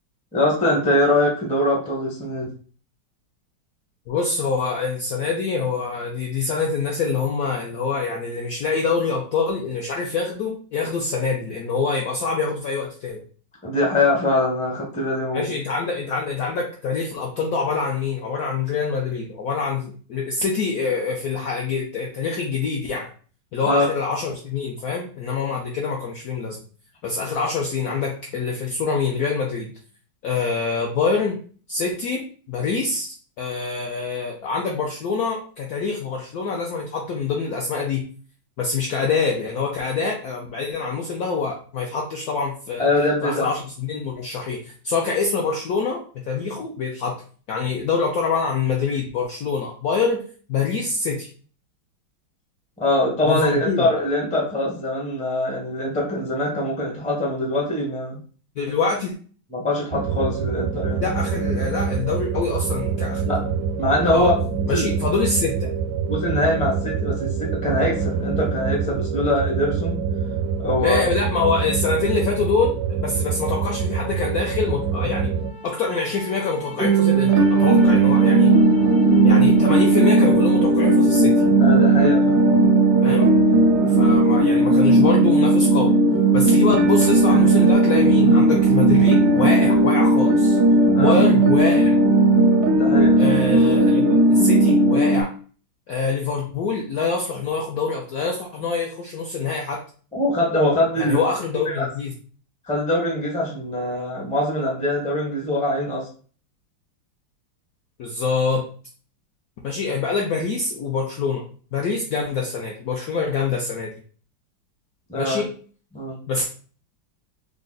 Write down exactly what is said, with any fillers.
يا اسطى انت ايه رايك في دوري ابطال السنه دي؟ بص، هو السنة دي هو دي, دي سنة الناس اللي هم اللي هو يعني اللي مش لاقي دوري أبطال، اللي مش عارف ياخده ياخده السنة دي، لأن هو يبقى صعب ياخده في أي وقت تاني. دي حقيقه فعلا، انا خدت بالي من ماشي، الموضوع. أنت عندك أنت عندك أنت عندك تاريخ الأبطال ده عبارة عن مين؟ عبارة عن ريال مدريد، عبارة عن السيتي، آه، في الح- التاريخ الجديد يعني، اللي هو آخر اه. العشر سنين، فاهم؟ إنما هم بعد كده ما كانوش ليهم لازمة. بس آخر عشر سنين عندك اللي في الصورة مين؟ ريال مدريد، آه بايرن، سيتي، باريس، آه عندك برشلونة. كتاريخ برشلونة لازم يتحط من ضمن الأسماء دي، بس مش كأداء، لأن هو كأداء آه، بعيدا عن الموسم ده هو ما يتحطش طبعا في ايوه يا في ابني آخر ده. عشر سنين مرشحين، سواء كاسم برشلونة بتاريخه بيتحط. يعني دوري الأبطال عبارة عن مدريد، برشلونة، بايرن، باريس، سيتي، اه طبعا ليفربول. الانتر الانتر خلاص زمان، آه، يعني الانتر كان زمان كان ممكن يتحط، اما دلوقتي ما دلوقتي ما ينفعش يتحط خالص الانتر يعني. لا، آخر لا الدوري القوي أصلا كآخر. لا، مع ان هو اه ماشي، وصل فدول الستة. وصل النهائي مع السيتي، بس السيتي كان هيكسب، الانتر كان هيكسب بس لولا ادرسون. هو ما لا ما هو السنتين اللي فاتوا دول، بس بس ما توقعش في حد كان داخل مت... يعني اكتر من عشرين في المية كانوا متوقعين فوز الانتر. اتوقع ان هو يعني يعني ثمانين في المية كانوا كلهم متوقعين فوز السيتي، آه، ده حقيقه فعلا. فاهم؟ فما يعني ما كانوش برضه منافس قوي. بس تيجي بقى تبص اسمع على الموسم ده، تلاقي مين عندك؟ مدريد واقع واقع خالص، اه بايرن واقع، ده حقيقه. آه السيتي واقع، آه ليفربول لا يصلح ان هو ياخد دوري ابطال، لا يصلح ان هو يخش نص النهائي حتى. هو خد هو خد يعني هو اخر الدوري الدوري بس. الانجليزي. خد الدوري الانجليزي عشان آه، معظم الانديه الدوري الانجليزي واقعين اصلا. بالظبط. ماشي، هيبقى لك باريس وبرشلونه. باريس جامده السنه دي، برشلونه جامده السنه دي. اه. ماشي. آه. بس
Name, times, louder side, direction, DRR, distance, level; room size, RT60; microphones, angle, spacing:
voice 1, 0.3-2.5 13.6-15.4 23.6-23.8 42.8-43.5 52.8-58.2 59.5-61.0 63.2-63.4 63.8-64.3 64.7-64.9 66.1-70.0 70.6-71.0 81.6-82.4 90.9-91.2 92.7-93.2 100.1-101.2 101.6-101.9 102.6-106.1 115.1-115.4 115.9-116.2, left 1 dB, 10° left, -2 dB, 0.4 m, -23 dB
voice 2, 4.1-13.2 15.3-23.1 23.5-26.6 27.0-29.7 30.2-31.4 31.7-33.1 33.4-38.0 38.6-42.9 43.2-47.1 47.5-50.2 50.5-51.3 53.2-53.9 58.6-59.1 61.0-63.5 64.1-64.3 64.7-65.7 70.8-75.3 75.6-78.5 79.2-81.3 83.0-83.3 83.8-85.9 86.3-90.6 91.0-91.9 93.2-95.3 95.9-99.8 101.0-102.1 108.0-108.6 109.6-111.4 111.7-113.9 115.1-115.5 116.3-116.5, left 4 dB, 75° left, 0 dB, 0.8 m, -25 dB
sound 1, 59.9-75.5, right 6 dB, 85° right, 1.4 m, -25 dB
sound 2, 75.4-80.3, left 4 dB, 55° left, 1.2 m, -41 dB
sound 3, 76.8-95.2, right 2 dB, 70° right, 0.9 m, -16 dB
3.7 x 2.1 x 3.8 m, 0.42 s
omnidirectional pair, 2.2 m